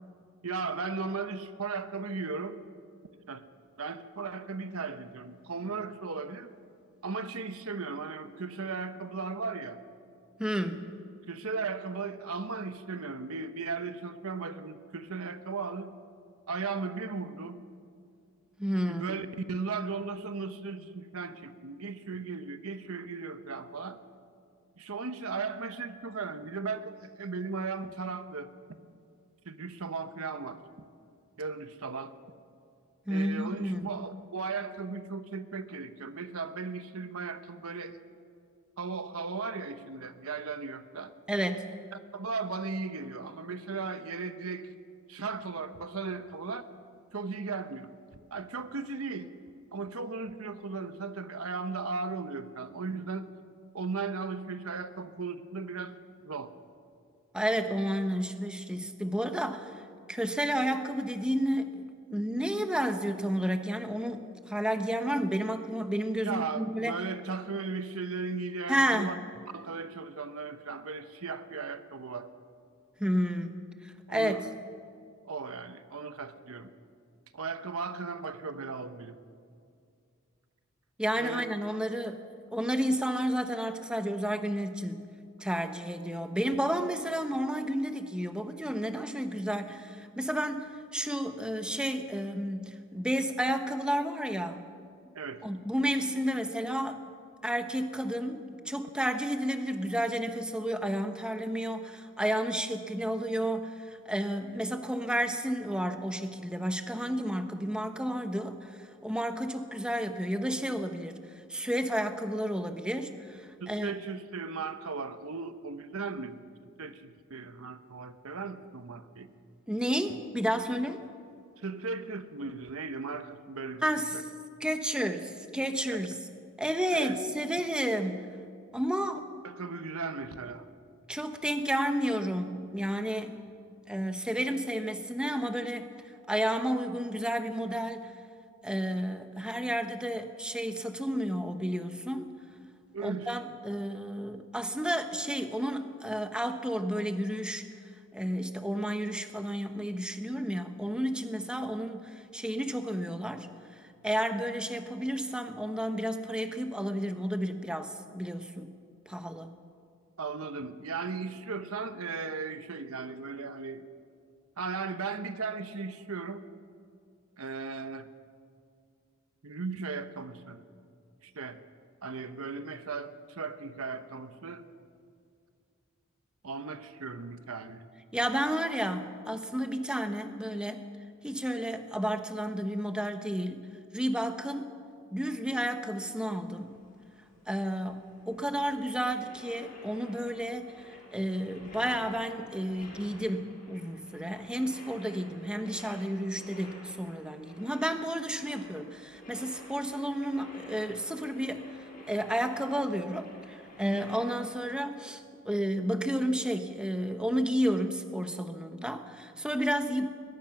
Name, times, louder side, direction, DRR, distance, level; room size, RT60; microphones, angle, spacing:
voice 1, 0.4-2.6 3.3-3.4 3.8-6.5 7.0-9.8 11.3-16.0 16.5-17.6 18.9-24.0 24.8-28.5 29.4-30.6 31.4-32.1 33.1-38.0 38.8-41.1 42.1-44.7 45.1-46.7 47.1-47.9 48.3-49.3 49.7-53.3 53.7-56.0 56.2-56.5 66.2-69.2 69.5-72.3 74.1-74.4 75.3-76.7 77.3-79.2 81.2-81.4 95.1-95.4 113.6-116.4 116.8-119.3 121.6-123.8 124.1-124.2 126.9-127.2 129.4-130.7 142.9-143.3 160.2-163.8 164.6-166.4 167.4-168.1 169.4-170.6 171.2-171.6 172.0-174.6 176.4-177.9, right 4 dB, 85° right, 11 dB, 1.0 m, -36 dB
voice 2, 10.4-11.0 18.6-19.0 33.1-33.9 41.3-41.7 57.3-59.8 60.1-64.2 64.5-66.9 68.7-69.1 73.0-74.5 81.0-82.2 82.5-85.1 85.4-94.7 95.4-97.1 97.4-113.9 119.7-121.0 123.8-124.2 124.6-126.2 126.6-128.5 128.7-129.2 131.1-133.3 133.9-135.9 136.3-138.1 138.6-142.3 143.0-147.6 148.1-158.7 159.1-159.5 178.1-180.9 181.2-184.7 185.1-186.8 187.5-210.1, equal, 5° right, 7 dB, 0.9 m, -31 dB
sound 1, 186.3-204.5, left 1 dB, 40° left, 7.7 m, -52 dB
21.5 x 21.0 x 5.9 m, 2.3 s
head